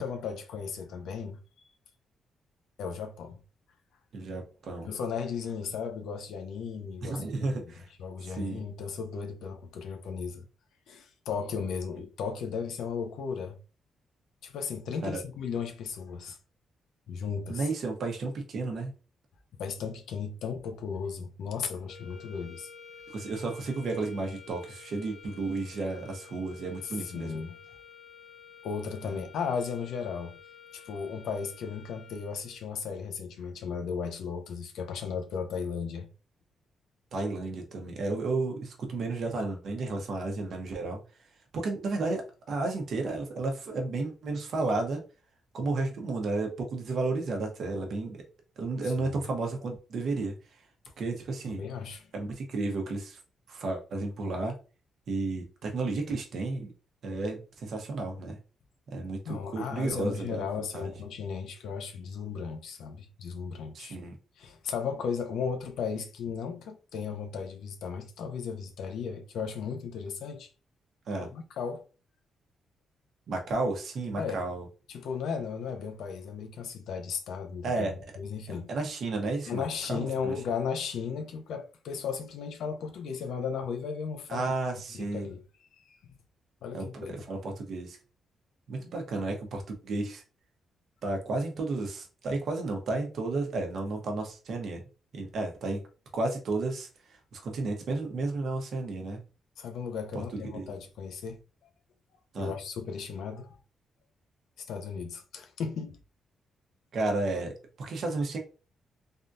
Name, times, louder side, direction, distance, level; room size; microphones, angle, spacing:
voice 1, 0.0-1.4 2.8-3.4 4.8-7.2 7.6-7.7 8.0-10.5 10.9-13.6 14.4-16.4 17.1-17.7 19.5-22.7 26.8-27.6 28.6-30.4 30.7-36.1 48.8-48.9 51.5-52.1 59.2-64.0 64.4-70.5 71.2-71.8 74.2-74.5 74.9-78.7 79.5-84.5 84.9-85.4 85.7-86.2 86.6-87.2 99.6-101.4 102.3-103.6 104.6-106.0, left 6 dB, 85° left, 0.6 m, -35 dB
voice 2, 4.1-4.9 7.0-7.9 8.3-8.6 15.0-15.2 17.5-18.9 23.1-27.3 29.0-29.2 37.1-41.0 41.5-42.2 42.5-45.0 45.5-48.2 48.6-50.3 51.0-51.6 52.1-53.2 53.5-54.5 55.1-56.7 57.0-58.4 58.9-60.9 63.7-64.2 71.1-71.3 73.3-74.7 77.6-77.9 78.5-79.6 79.9-80.3 84.3-85.3 86.7-88.0 88.7-90.2 91.0-94.8 95.1-95.8 96.1-96.9 97.3-99.2 100.1-100.7 102.3-102.5 106.9-108.4, right 3 dB, 55° right, 0.8 m, -32 dB
sound 1, 21.8-32.7, left 6 dB, 25° left, 0.7 m, -51 dB
3.6 x 2.3 x 2.6 m
cardioid pair, 150°, 0 cm